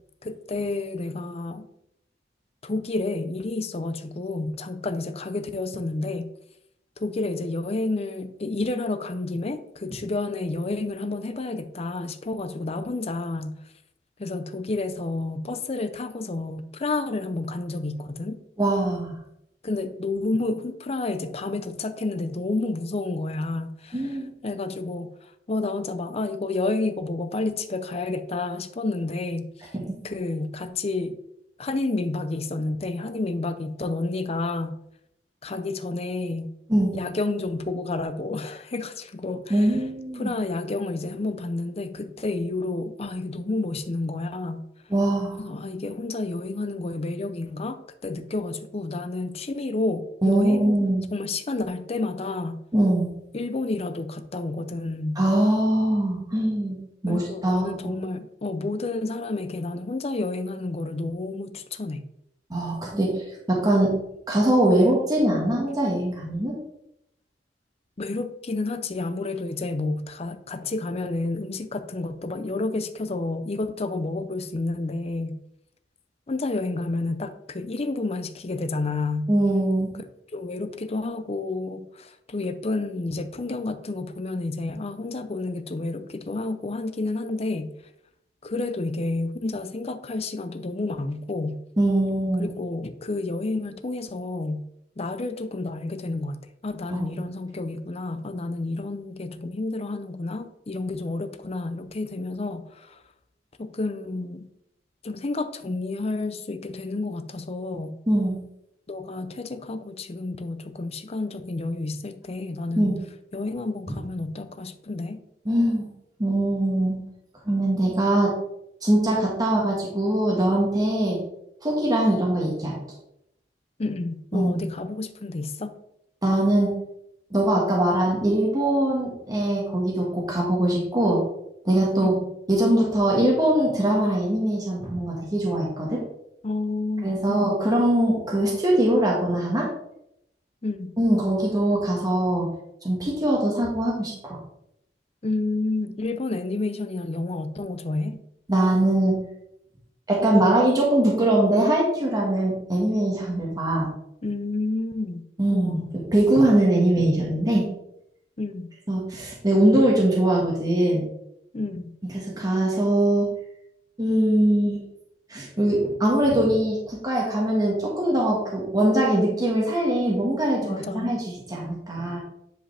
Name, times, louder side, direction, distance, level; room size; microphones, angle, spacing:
voice 1, 0.2-1.7 2.6-6.3 7.0-13.5 14.2-18.4 19.6-24.2 24.4-25.1 25.5-29.5 30.0-31.2 31.6-34.8 35.4-36.5 36.9-39.9 40.1-44.7 45.4-50.8 51.1-52.6 53.3-55.2 57.1-62.0 68.0-75.4 76.3-79.3 80.3-87.7 88.4-91.6 92.4-94.6 95.0-103.0 103.6-104.5 105.0-108.0 108.9-113.0 113.3-115.2 123.8-125.7 132.0-132.3 136.4-137.6 140.6-140.9 145.2-148.2 154.2-155.3 155.5-155.9 158.4-158.7 161.5-161.9 170.6-171.1, left 2 dB, 35° left, 0.6 m, -30 dB
voice 2, 18.6-19.1 23.9-24.3 29.7-29.8 36.7-36.9 39.5-40.3 44.9-45.4 50.2-51.0 52.7-53.1 55.1-56.8 57.0-57.9 62.5-63.9 64.3-66.5 79.3-79.9 91.8-92.5 96.9-97.1 108.1-108.4 112.8-113.0 115.4-115.9 116.2-117.0 117.5-118.3 118.8-121.2 121.6-122.7 124.3-124.6 126.2-126.7 127.3-131.2 131.6-132.2 132.5-136.0 137.0-139.7 141.0-142.5 142.8-144.4 148.5-149.2 150.1-153.9 155.4-155.8 156.1-157.6 158.9-161.0 162.1-163.3 164.0-164.8 165.3-172.2, right 1 dB, 20° right, 1.6 m, -22 dB
9.9 x 5.1 x 3.4 m
head